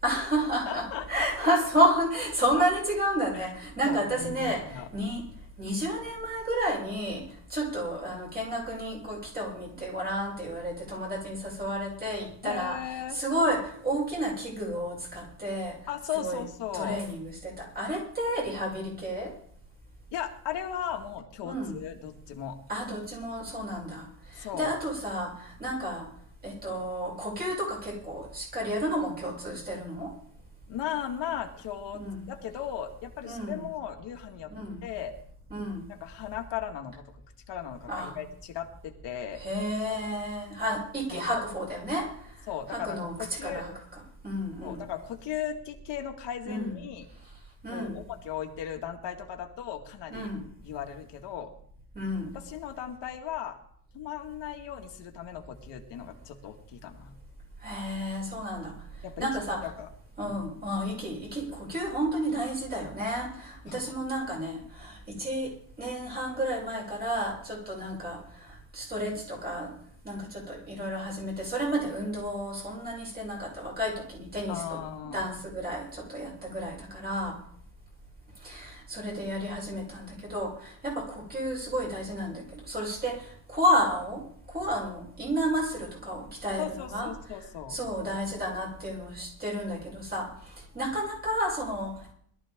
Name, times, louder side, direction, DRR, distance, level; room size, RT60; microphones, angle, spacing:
voice 1, 0.0-5.2 5.6-7.2 7.5-12.8 13.1-15.7 16.1-16.4 16.7-19.3 21.4-21.8 22.7-24.0 24.3-26.1 26.4-30.1 31.9-32.2 33.2-33.6 34.5-34.8 35.5-35.8 37.9-38.1 39.4-42.1 42.7-43.7 44.2-44.8 46.4-46.8 47.6-47.9 50.1-50.4 51.9-52.3 57.6-58.7 59.2-59.6 60.2-65.5 65.8-69.7 70.0-74.8 75.1-77.3 78.4-84.2 84.5-87.1 87.7-92.1, equal, 20° right, -3 dB, 6.8 m, -31 dB
voice 2, 0.7-1.6 2.5-2.6 3.3-3.5 3.9-4.9 12.4-13.2 15.9-17.0 20.1-22.6 24.3-24.7 30.7-34.5 34.8-35.1 35.9-37.1 37.5-39.4 41.1-41.2 42.5-43.7 44.6-47.1 47.7-50.3 50.6-51.5 52.3-53.6 53.9-57.1 59.0-59.3 59.6-59.9 60.2-60.4 63.7-63.9 74.5-75.3 86.6-87.8, left 10 dB, 75° left, 3 dB, 2.1 m, -37 dB
21.5 x 13.5 x 3.7 m, 0.62 s
cardioid pair, 165°, 42 cm